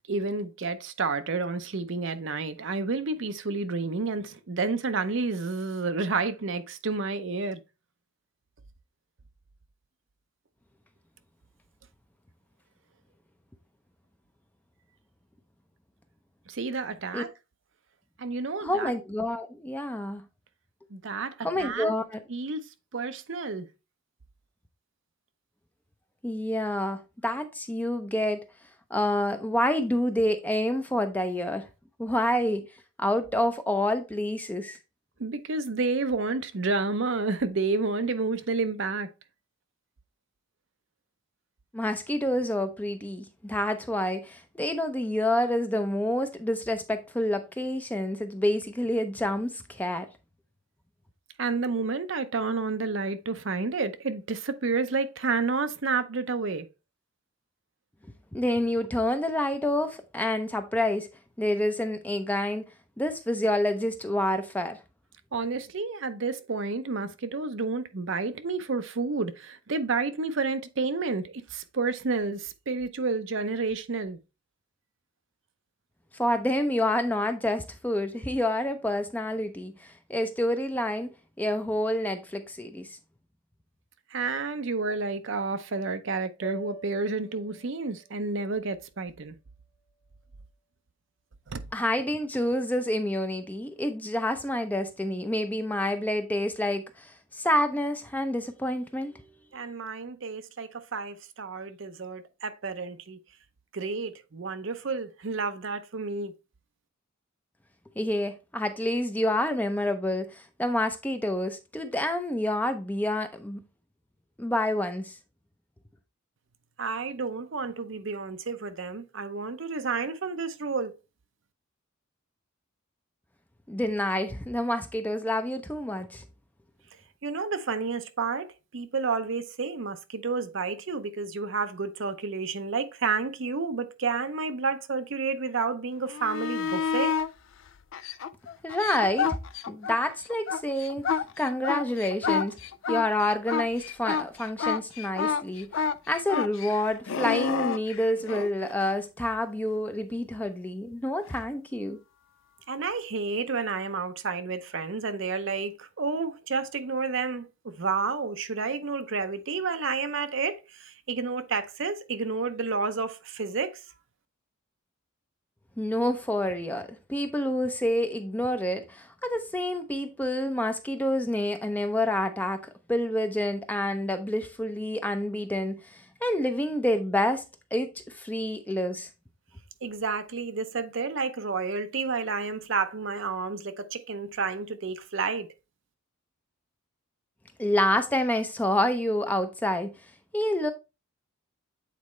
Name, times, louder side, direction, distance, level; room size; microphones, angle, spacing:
voice 1, 0.1-7.6 16.5-17.3 18.2-18.9 20.9-21.9 22.3-23.7 35.2-39.1 51.4-56.7 65.3-74.2 84.1-89.4 91.5-91.7 99.5-103.2 103.7-106.3 116.8-121.0 127.2-137.1 152.7-163.8 179.8-185.5, right 4 dB, 60° right, 0.6 m, -30 dB
voice 2, 18.6-20.2 21.4-22.2 26.2-28.4 28.9-31.7 32.0-32.7 33.0-34.8 41.7-50.1 58.3-61.1 61.4-62.7 63.0-64.8 76.2-81.1 81.4-83.0 91.7-99.2 108.0-113.6 114.4-115.2 123.7-126.2 138.6-139.4 139.7-142.5 142.9-145.7 146.1-152.0 165.8-172.6 172.9-177.4 177.7-179.1 187.6-189.9 190.3-190.7, left 1 dB, 10° left, 0.5 m, -28 dB
sound 1, 86.4-90.7, right 2 dB, 15° right, 0.9 m, -48 dB
sound 2, 136.1-137.3 137.9-140.0 140.3-148.5 151.3-151.4, left 6 dB, 60° left, 0.4 m, -29 dB
8.3 x 4.2 x 3.1 m
head